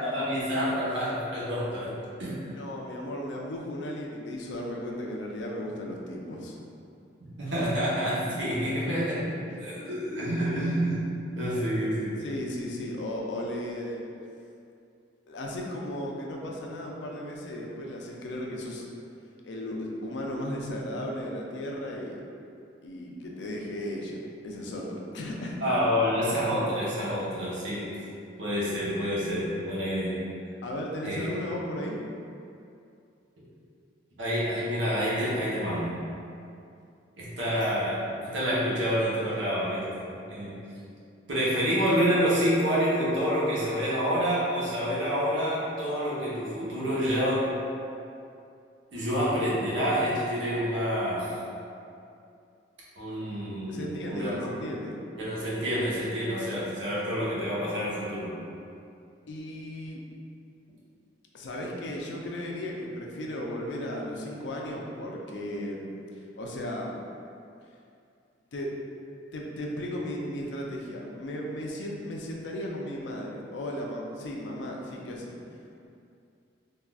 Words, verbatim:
a mi esame parlando del doctor. No, mi amor, me habló con alguien que me hizo darme cuenta que en realidad me gustan los tipos. Sí. Sí, sí, sí. Sí, sí, sí. O, o le haces como que no pasa nada un par de meses y después le haces creer que sos el humano más desagradable de la Tierra y, y que te deje ella. Esa es otra. Ah, bueno, esa es otra, esa es otra, sí. Puede ser, puede ser. Buena idea. A ver, ¿tenés Eh, alguna voz por ahí? ahí, ahí- mira, ahí te, ahí te mando. Esta, esta la he escuchado en otro lado, ¿viste? Eh, ¿preferís volver a los cinco años con todo lo que sabés ahora o saber ahora todo lo que tu futuro yo, yo aprenderá? Esto tiene una, Se un, entiende, igual una, se entiende. pero se entiende, se entiende, o sea, saber todo lo que te va a pasar en el futuro. Y sabés que yo creería que prefiero volver a los cinco años porque, o sea, te, te, te explico mi, mi estrategia. Me, me, sien- me sentaría con mi madre. Hola, mamá. Sí, mamá, sí, ¿qué haces?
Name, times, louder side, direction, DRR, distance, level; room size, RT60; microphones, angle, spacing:
voice 1, 0.0-2.5 7.4-12.2 25.6-27.9 28.4-30.1 31.0-31.3 34.2-35.9 37.2-38.0 38.3-39.8 40.3-40.5 41.3-47.5 48.9-51.3 53.0-54.5 55.2-58.4, equal, 80° right, -8 dB, 0.9 m, -28 dB
voice 2, 2.5-6.6 11.6-11.7 12.2-14.0 15.3-18.8 19.4-22.2 22.8-24.2 24.4-25.6 30.6-32.0 53.7-55.0 59.3-60.0 61.3-65.8 66.1-67.0 68.5-68.7 69.3-75.4 75.8-75.9, left 1 dB, 75° left, -1 dB, 0.4 m, -35 dB
3.6 x 2.4 x 2.3 m, 2.5 s
head